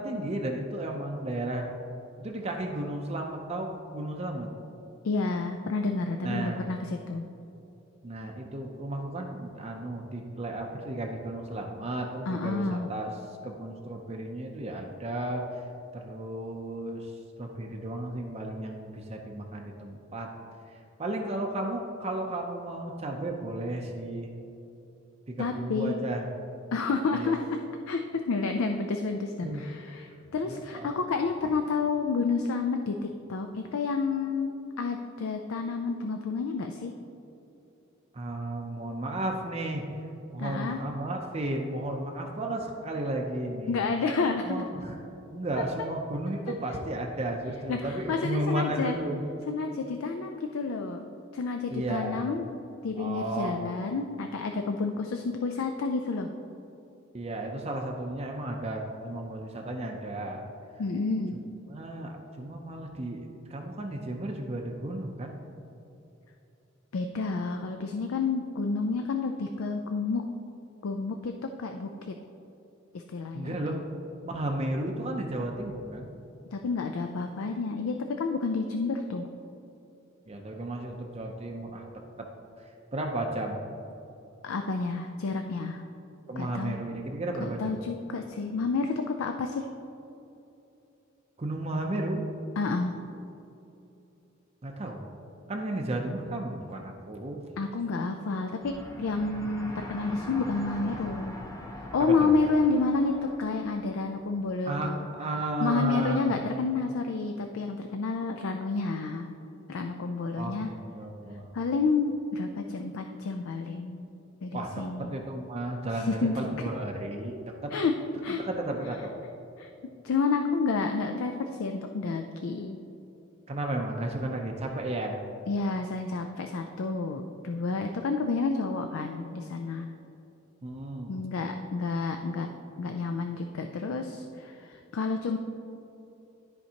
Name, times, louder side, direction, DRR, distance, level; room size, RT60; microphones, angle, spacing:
voice 1, 0.0-1.7 2.2-4.5 6.2-6.7 8.0-13.1 13.4-15.4 15.9-17.1 17.4-20.3 21.0-24.3 25.3-26.2 27.1-27.3 29.4-29.6 30.5-30.9 38.1-39.8 40.3-43.9 44.4-44.9 45.3-49.2 51.7-52.3 53.0-53.6 57.1-60.5 61.7-65.3 73.3-73.8 74.3-76.1 80.3-81.8 82.2-82.3 82.9-83.6 86.3-87.8 91.4-92.2 94.6-95.0 95.5-97.4 102.0-102.3 104.6-106.2 110.4-111.5 114.5-117.7 118.3-119.1 123.5-125.2 130.6-131.1, right 1 dB, 30° right, 1 dB, 0.5 m, -33 dB
voice 2, 5.0-7.3 12.3-12.9 25.4-26.0 26.7-27.4 27.9-28.0 28.3-33.0 33.3-34.5 34.8-36.9 40.4-40.8 43.7-44.6 47.7-49.0 49.5-51.1 51.3-52.5 52.8-56.3 60.8-61.4 66.9-70.2 70.8-72.1 72.9-73.8 76.5-79.3 84.4-85.8 86.4-86.7 87.4-89.7 92.6-92.9 97.6-101.4 101.9-105.1 105.6-109.3 109.7-110.7 111.5-114.1 114.4-115.1 115.9-116.4 117.7-118.0 118.2-118.4 119.6-119.7 120.0-122.8 125.5-129.9 131.1-135.4, left 4 dB, 80° left, 5 dB, 0.4 m, -30 dB
sound 1, 98.6-104.2, left 1 dB, 15° left, 0.6 m, -42 dB
13.0 x 4.4 x 2.8 m, 2.8 s
head